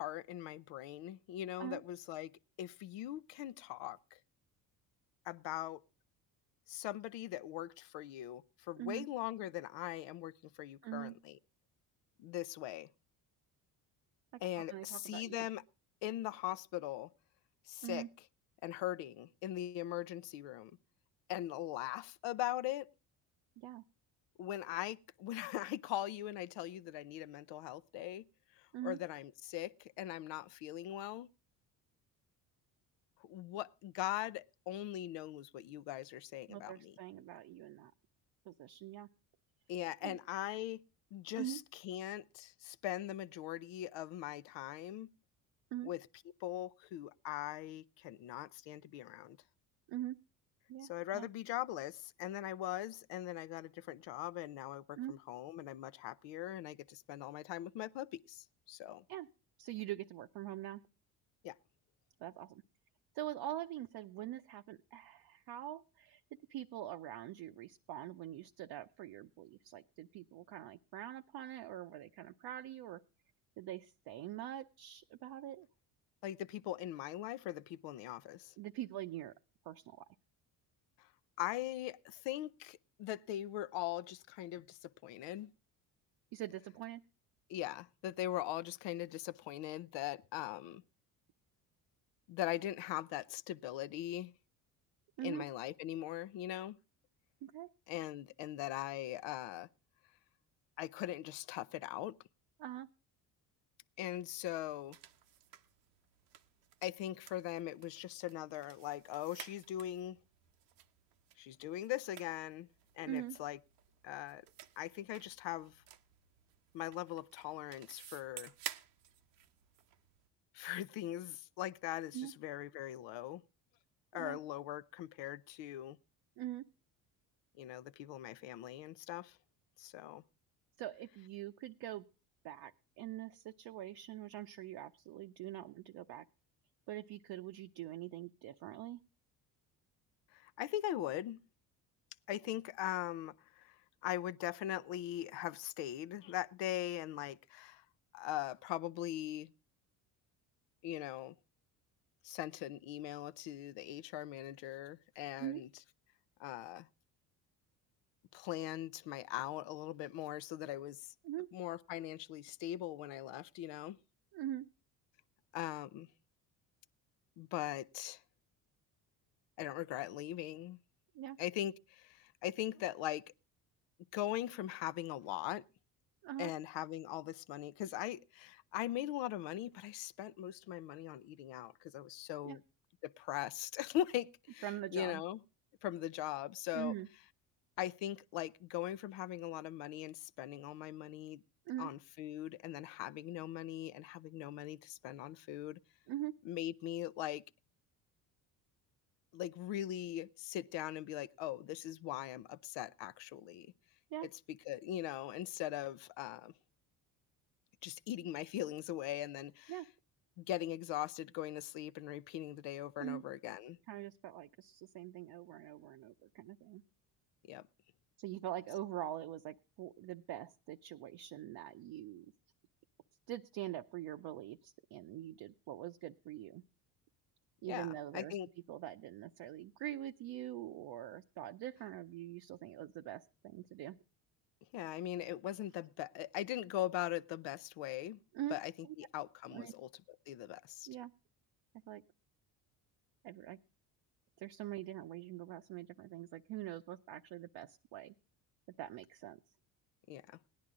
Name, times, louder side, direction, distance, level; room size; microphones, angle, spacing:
voice 1, 0.0-2.3 2.6-4.2 5.3-5.8 6.7-11.4 12.2-12.9 14.4-15.6 16.0-17.1 17.7-18.0 18.6-20.7 21.3-22.9 24.4-28.2 28.6-31.3 33.2-36.9 39.7-40.8 41.1-45.1 45.8-46.0 46.4-49.4 50.9-59.0 61.4-61.6 76.2-78.5 81.0-81.1 81.4-85.5 87.5-90.8 92.3-94.3 95.2-96.8 97.9-99.7 100.8-102.2 104.0-105.0 106.8-110.2 111.4-112.7 113.0-113.6 114.0-114.4 114.8-115.8 116.7-118.5 120.5-123.4 124.1-126.0 127.6-129.4 129.8-130.2 140.3-141.4 142.3-147.8 148.1-149.5 150.8-151.4 152.2-155.7 156.4-156.9 158.3-161.1 161.5-164.0 165.5-166.1 167.4-168.2 169.6-170.8 171.4-173.3 174.1-175.6 176.4-182.6 183.0-185.4 185.8-186.9 187.8-191.4 191.8-195.8 196.4-197.4 199.3-203.7 204.2-204.3 204.7-206.5 207.8-209.8 210.4-213.8 217.5-217.7 227.7-228.5 234.7-238.2 238.5-238.7 239.0-239.9 240.3-240.9 250.1-250.4, left 14 dB, 60° left, 0.7 m, -41 dB
voice 2, 10.8-11.2 14.3-15.5 17.8-18.1 23.6-23.8 28.7-29.0 36.5-37.9 38.5-39.1 40.0-40.2 41.4-41.6 45.7-45.9 49.9-50.2 50.7-51.3 55.0-55.1 59.1-59.3 59.6-60.8 62.2-62.6 63.1-66.2 66.5-73.0 73.6-75.7 78.6-79.3 79.7-80.1 86.3-87.0 95.2-95.5 97.4-97.7 102.6-102.9 113.1-113.4 122.1-122.3 124.1-124.4 126.4-126.6 130.8-132.0 132.4-136.3 136.9-139.0 155.4-155.6 161.2-161.5 164.3-164.7 171.1-171.4 176.2-176.5 182.4-182.6 184.6-185.2 186.7-187.1 191.7-191.9 196.1-196.3 204.1-204.3 209.7-209.9 213.0-213.2 213.9-216.8 218.2-222.3 223.3-226.6 227.6-228.4 228.7-234.0 238.3-238.6 238.8-238.9 239.5-239.7 240.9-241.1 241.9-242.0 243.2-243.6 244.4-248.1 248.8-249.4, right 13 dB, 55° right, 0.7 m, -44 dB
sound 1, 104.2-120.3, right 12 dB, 80° right, 0.9 m, -54 dB
17.5 x 10.5 x 3.7 m
hypercardioid pair, 65°, 48 cm